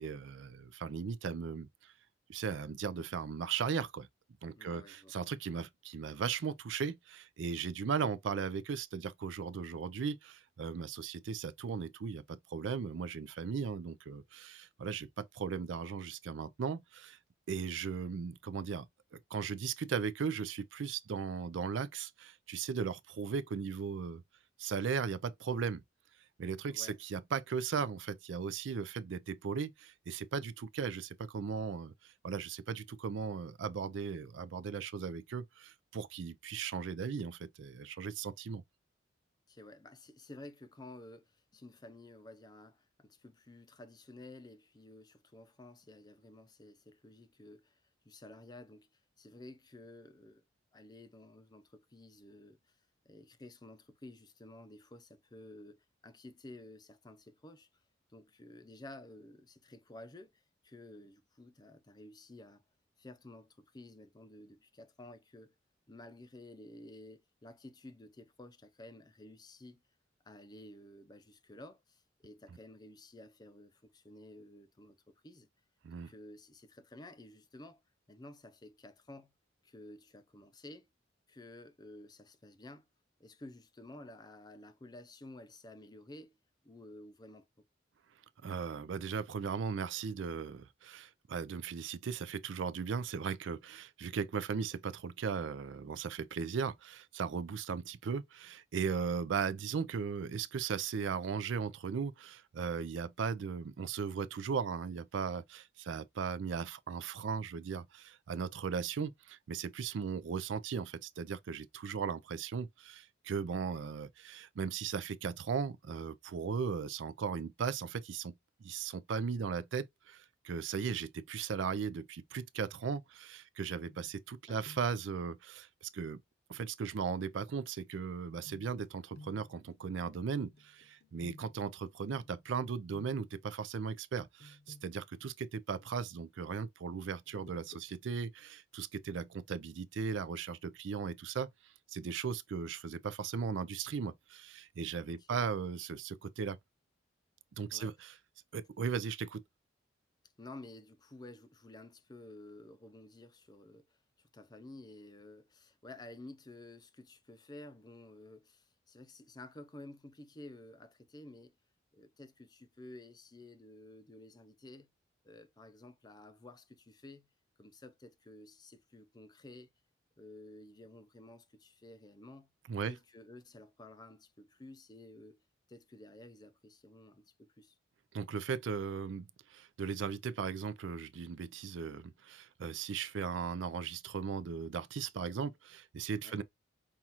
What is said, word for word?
et heu, enfin limite à me tu sais, à me dire de faire marche arrière, quoi. Donc heu, Ouais, je vois. c'est un truc qui m'a qui m'a vachement touché et j'ai du mal à en parler avec eux. C'est-à-dire qu'au jour d'aujourd'hui, heu, ma société, ça tourne et tout, il y a pas de problème. Moi, j'ai une famille, hein, donc heu, voilà, j'ai pas de problème d'argent jusqu'à maintenant et je, mmh, comment dire? Quand je discute avec eux, je suis plus dans dans l'axe, tu sais, de leur prouver qu'au niveau, heu, salaire, il y a pas de problème. Mais le truc, c'est Ouais. qu'il y a pas que ça, en fait. Il y a aussi le fait d'être épaulé et c'est pas du tout le cas. Je sais pas comment, heu, voilà, je sais pas du tout comment, heu, aborder aborder la chose avec eux pour qu'ils puissent changer d'avis, en fait et changer de sentiment. OK, ouais, bah, c'est c'est vrai que quand, heu, c'est une famille, on va dire un un petit peu plus traditionnelle et puis, heu, surtout en France, il y a il y a vraiment ces cette logique, heu, du salariat donc c'est vrai que, heu, aller dans une entreprise, heu et créer son entreprise justement, des fois ça peut, heu, inquiéter, heu, certains de ses proches donc heu, déjà, heu, c'est très courageux que, heu, du coup tu as tu as réussi à faire ton entreprise maintenant de depuis quatre ans et que malgré les l'inquiétude de tes proches, tu as quand même réussi à aller, heu, bah, jusque-là et tu as quand même réussi à faire, heu, fonctionner, heu, ton entreprise. Donc, Mmh. heu, c'est c'est très, très bien et justement, maintenant ça fait quatre ans que tu as commencé, que, heu, ça se passe bien. Est-ce que justement la la relation, elle s'est améliorée ou, heu, ou vraiment pas? Heu, bah, déjà, premièrement, merci de, bah, de me féliciter, ça fait toujours du bien. C'est vrai que, vu qu'avec ma famille, c'est pas trop le cas, heu, bon, ça fait plaisir, ça rebooste un petit peu et heu, bah, disons que, est-ce que ça s'est arrangé entre nous? Heu, il y a pas de on se voit toujours, hein, il y a pas ça a pas mis à f un frein, je veux dire, à notre relation, mais c'est plus mon ressenti, en fait. C'est-à-dire que j'ai toujours l'impression que bon, heu, même si ça fait quatre ans, heu, pour eux, heu, c'est encore une passe. En fait, ils sont ils se sont pas mis dans la tête que ça y est, j'étais plus salarié depuis plus de quatre ans, que j'avais passé toute la phase, heu parce qu'en fait, ce que je me rendais pas compte, c'est que, bah, c'est bien d'être entrepreneur quand on connaît un domaine, mais quand tu es entrepreneur, tu as plein d'autres domaines où tu es pas forcément expert. C'est-à-dire que tout ce qui était paperasse, donc heu, rien que pour l'ouverture de la société, tout ce qui était la comptabilité, la recherche de clients et tout ça, c'est des choses que je faisais pas forcément en industrie, moi et j'avais OK. pas, heu, ce ce côté-là. Donc c'est v Ouais. c ouais, oui, vas-y, je t'écoute. Non, mais du coup, ouais, je je voulais un petit peu, heu, rebondir sur, heu, sur ta famille et heu, ouais, à la limite, heu, ce que tu peux faire, bon, heu, c'est vrai que c'est c'est un cas quand même compliqué, heu, à traiter, mais heu, peut-être que tu peux essayer de de les inviter, heu, par exemple, à voir ce que tu fais. Comme ça, peut-être que si c'est plus concret, heu, ils verront vraiment ce que tu fais réellement. Ouais. Peut-être que eux, ça leur parlera un petit peu plus et heu, peut-être que derrière, ils apprécieront un petit peu plus. Donc le fait, hem, de les inviter, par exemple, heu, je dis une bêtise, heu heu, si je fais un enregistrement de d'artiste, par exemple, essayer de Ouais.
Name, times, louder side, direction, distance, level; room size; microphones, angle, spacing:
voice 1, 0.0-1.9 2.3-4.1 4.4-17.2 17.5-18.9 19.3-24.2 24.6-25.8 26.4-38.6 75.8-76.1 88.4-118.3 118.6-126.2 126.5-141.5 141.9-146.6 147.6-148.1 148.5-149.4 172.7-172.9 178.1-186.4, right 6 dB, 75° right, 0.4 m, -37 dB
voice 2, 4.5-5.1 26.7-27.0 39.5-48.9 49.2-50.4 50.7-52.8 53.0-57.7 58.1-62.6 63.0-65.6 65.9-69.8 70.2-75.5 75.9-77.8 78.1-79.3 79.6-80.9 81.3-82.9 83.2-86.4 86.6-87.6 124.5-124.6 145.1-145.5 147.7-147.9 150.4-161.5 161.9-164.9 165.2-167.3 167.6-169.7 170.2-172.5 172.9-175.4 175.7-177.7 186.1-186.4, left 1 dB, 20° left, 0.5 m, -53 dB
sound 1, 123.9-124.4 124.6-125.1 126.5-126.7 128.4-132.6 132.9-133.5 134.4-136.2 137.3-137.9 138.3-138.4, left 2 dB, 55° left, 0.8 m, -57 dB
5.5 x 2.4 x 2.8 m
head